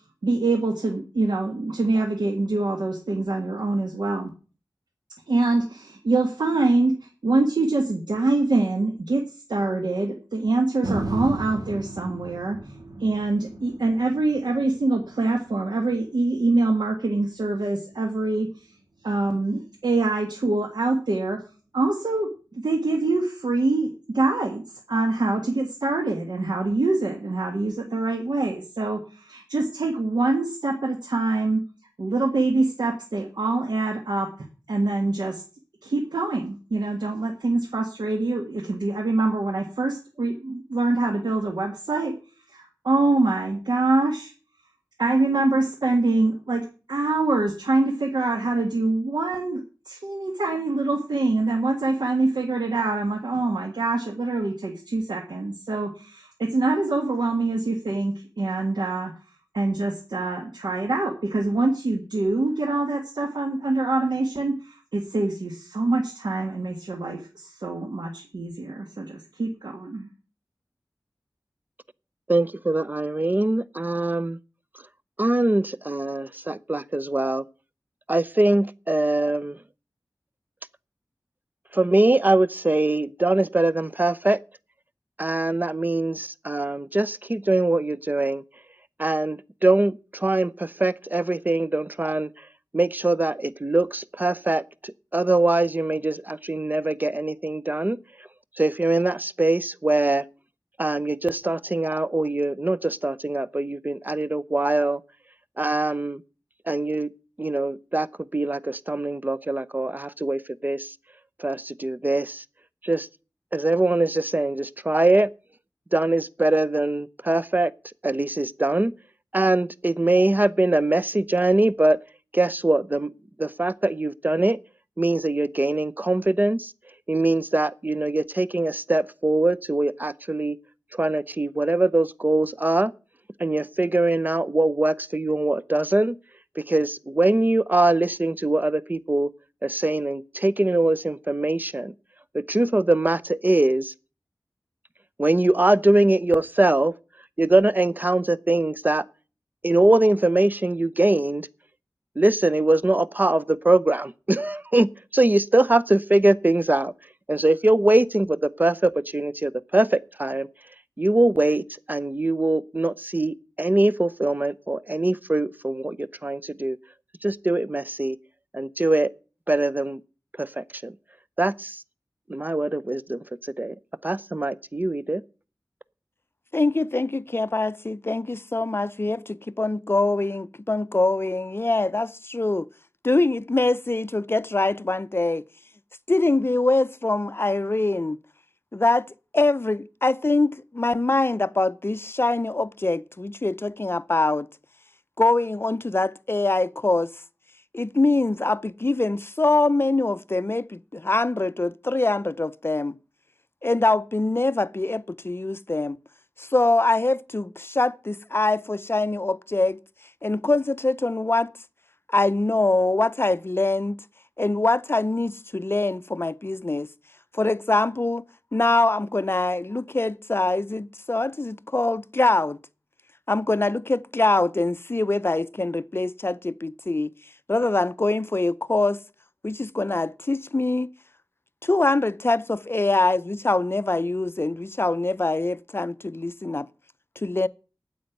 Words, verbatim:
be able to, you know, to navigate and do all those things on your own as well. And you'll find once you just dive in, get started, the answers are all out there somewhere. And and every every single platform, every e- email marketing service, every um, A I tool out there, also they give you free guides on how to get started and how to use it and how to use it the right way. So just take one step at a time, little baby steps, they all add up, and then just keep going. You know, don't let things frustrate you. It can be, I remember when I first re- learned how to build a website, oh my gosh, I remember spending like hours trying to figure out how to do one teeny tiny little thing. And then once I finally figured it out, I'm like, oh my gosh, it literally takes two seconds. So it's not as overwhelming as you think. And, uh, and just uh, try it out, because once you do get all that stuff on, under automation, it saves you so much time and makes your life so much easier. So just keep going. Thank you for that, Irene. Um, and uh, Sack Black as well. I think um, for me, I would say done is better than perfect. And that means um, just keep doing what you're doing, and don't try and perfect everything. Don't try and make sure that it looks perfect. Otherwise, you may just actually never get anything done. So if you're in that space where um, you're just starting out, or you're not just starting out, but you've been at it a while, um, and you, you know, that could be like a stumbling block. You're like, oh, I have to wait for this first to do this. Just as everyone is just saying, just try it. Done is better than perfect. At least it's done. And it may have been a messy journey, but guess what? The the fact that you've done it means that you're gaining confidence. It means that, you know, you're taking a step forward to where you're actually trying to achieve whatever those goals are, and you're figuring out what works for you and what doesn't. Because when you are listening to what other people are saying and taking in all this information, the truth of the matter is, when you are doing it yourself, you're going to encounter things that, in all the information you gained, listen, it was not a part of the program. So you still have to figure things out. And so if you're waiting for the perfect opportunity or the perfect time, you will wait and you will not see any fulfillment or any fruit from what you're trying to do. So just do it messy and do it better than perfection. That's my word of wisdom for today. I pass the mic to you, Edith. Thank you, thank you, Kiapati. Thank you so much. We have to keep on going, keep on going. Yeah, that's true. Doing it messy, it will get right one day. Stealing the words from Irene, that every, I think my mind about this shiny object, which we're talking about, going onto that A I course, it means I'll be given so many of them, maybe one hundred or three hundred of them, and I'll be never be able to use them. So I have to shut this eye for shiny objects and concentrate on what I know, what I've learned, and what I need to learn for my business. For example, now I'm gonna look at uh, is it so what is it called cloud? I'm gonna look at cloud and see whether it can replace ChatGPT, rather than going for a course which is gonna teach me two hundred types of A Is which I'll never use and which I'll never have time to listen up to learn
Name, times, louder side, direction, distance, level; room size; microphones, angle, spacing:
voice 1, 0.2-4.3 5.3-12.6 13.0-18.7 19.0-21.4 21.7-24.6 24.9-31.7 32.0-35.4 35.8-42.1 42.5-44.3 45.0-59.1 59.5-70.1, right 2 dB, 85° right, 1.6 m, -25 dB
sound 1, 10.8-19.0 19.5-19.6, right 2 dB, 65° right, 1.8 m, -37 dB
voice 2, 72.3-74.4 75.2-77.4 78.1-79.6 81.7-84.4 85.2-88.4 89.0-92.3 92.7-98.0 98.6-100.2 100.8-105.0 105.6-106.2 106.7-107.1 107.4-108.1 108.3-110.9 111.4-112.4 112.8-113.1 113.5-115.3 115.9-117.7 118.0-118.9 119.3-122.0 122.3-123.1 123.4-124.6 125.0-126.7 127.1-130.6 130.9-132.9 133.4-136.2 136.6-139.3 139.6-141.9 142.3-143.9 145.2-146.9 147.4-149.0 149.6-151.5 152.2-156.9 157.3-160.5 161.0-166.8 167.2-168.2 168.5-169.1 169.5-170.0 170.4-171.0 171.4-171.8 172.3-173.7 174.0-175.2, right 2 dB, 25° right, 0.6 m, -22 dB
voice 3, 176.5-182.7 183.0-185.4 186.1-188.2 188.7-189.1 189.3-194.5 195.2-197.1 197.7-203.0 203.6-206.0 206.4-209.8 210.2-211.5 212.1-214.0 214.4-216.9 217.3-218.3 218.5-222.6 223.3-227.1 227.5-229.0 229.4-230.9 231.6-236.7 237.2-237.5, left 2 dB, 35° left, 0.6 m, -23 dB
9.5 x 7.8 x 9.1 m
wide cardioid pair, 60°, 7 cm